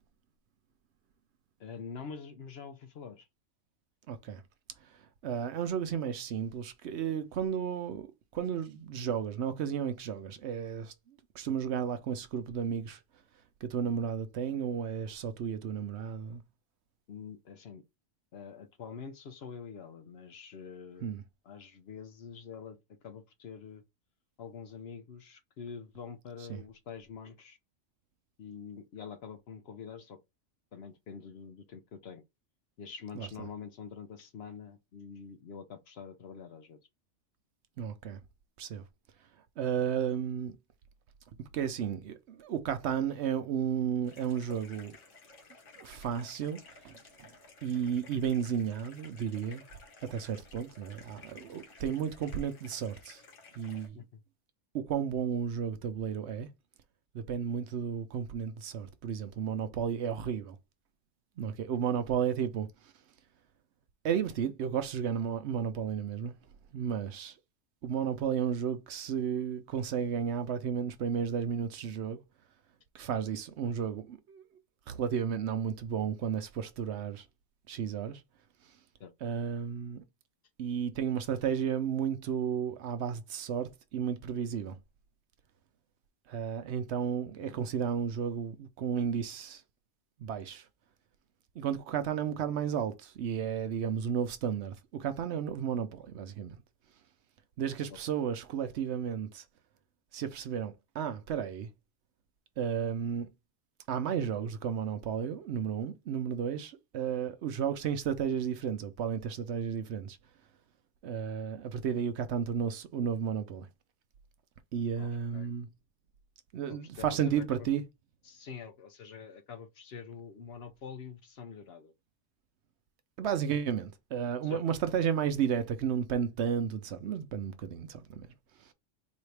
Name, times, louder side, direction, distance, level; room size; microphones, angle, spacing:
voice 1, 1.6-3.3 17.1-17.8 18.3-21.1 21.4-22.8 23.0-23.8 24.4-27.6 28.4-30.2 30.7-32.2 32.8-36.8 53.9-54.2 79.0-79.1 87.4-87.5 97.9-98.0 115.0-115.5 116.7-117.7 118.2-121.9 124.4-124.6, left 6 dB, 60° left, 0.9 m, -46 dB
voice 2, 4.1-4.4 5.2-8.1 8.3-10.9 11.3-13.0 13.6-16.4 21.0-21.2 26.5-26.6 33.1-33.3 37.8-38.2 38.6-38.8 39.6-40.6 41.5-45.0 45.8-47.0 47.6-49.6 50.1-53.2 53.6-54.0 54.7-56.5 57.1-60.6 61.4-62.7 64.0-66.3 66.7-67.3 67.8-72.2 72.9-74.4 74.9-77.2 77.7-78.2 79.2-80.0 80.6-84.8 86.3-89.6 90.2-90.6 91.6-96.6 97.6-99.4 100.1-101.7 102.6-103.3 103.9-110.2 111.0-113.7 114.7-115.7 116.5-117.8 123.2-128.3, right 8 dB, 70° right, 0.9 m, -33 dB
sound 1, 44.1-53.9, left 3 dB, 85° left, 1.5 m, -55 dB
4.1 x 2.7 x 3.2 m
omnidirectional pair, 1.2 m